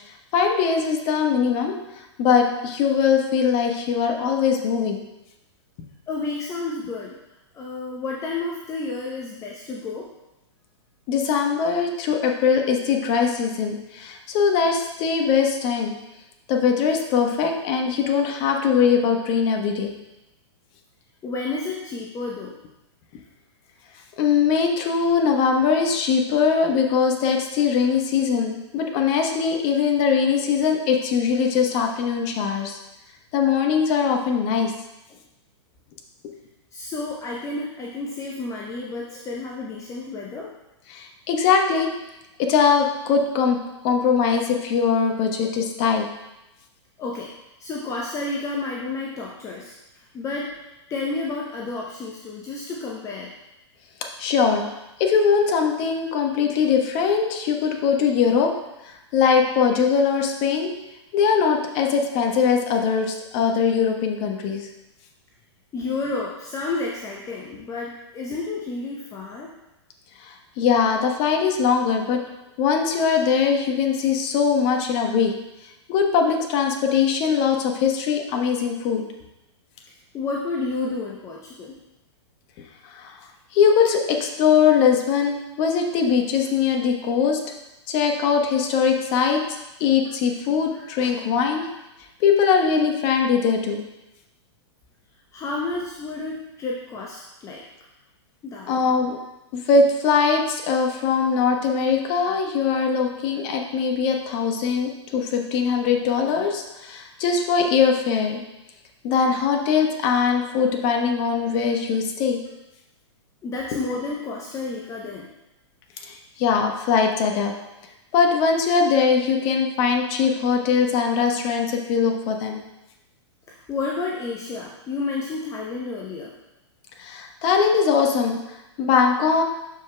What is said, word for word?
Five days is the minimum, but you will feel like you are always moving. A week sounds good. Uh, what time of the year is best to go? December through April is the dry season, so that's the best time. The weather is perfect and you don't have to worry about rain every day. When is it cheaper though? Mm, May through November is cheaper because that's the rainy season. But honestly, even in the rainy season, it's usually just afternoon showers. The mornings are often nice. So I can I can save money but still have a decent weather. Exactly. It's a good com- compromise if your budget is tight. Okay, so Costa Rica might be my top choice. But tell me about other options too, just to compare. Sure, if you want something completely different, you could go to Europe, like Portugal or Spain. They are not as expensive as others, other European countries. Europe sounds exciting, but isn't it really far? Yeah, the flight is longer, but once you are there, you can see so much in a week. Good public transportation, lots of history, amazing food. What would you do in Portugal? You could explore Lisbon, visit the beaches near the coast, check out historic sites, eat seafood, drink wine. People are really friendly there too. How much would a trip cost like that? Uh, with flights uh, from North America, you are looking at maybe a thousand to fifteen hundred dollars just for airfare, then hotels and food depending on where you stay. That's more than Costa Rica then. Yeah, flights add up. But once you are there, you can find cheap hotels and restaurants if you look for them. What about Asia? You mentioned Thailand earlier. Thailand is awesome. Bangkok,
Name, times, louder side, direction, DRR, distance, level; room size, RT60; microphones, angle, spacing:
voice 1, 0.3-1.8 2.2-5.0 11.1-15.9 16.5-19.9 24.2-32.8 33.3-34.7 40.9-41.9 42.4-46.0 54.0-54.6 55.0-58.5 58.8-60.7 61.1-64.7 70.2-72.2 72.6-75.3 75.9-79.0 82.9-83.1 83.5-87.4 87.9-89.4 89.8-91.7 92.2-93.8 98.7-99.2 99.5-108.4 109.0-112.4 116.0-117.5 118.1-122.6 127.0-129.4, left 6 dB, 40° left, 3 dB, 1.1 m, -21 dB
voice 2, 6.1-7.2 7.5-10.1 21.2-22.5 36.7-40.5 47.0-47.3 47.6-49.7 50.1-50.5 50.9-53.3 65.7-69.5 80.1-81.8 90.7-90.9 95.3-97.6 98.4-98.7 113.4-115.3 123.5-126.3, left 3 dB, 20° left, -1 dB, 0.8 m, -30 dB
12.0 x 5.1 x 2.3 m, 0.95 s
figure-of-eight pair, 110°, 15 cm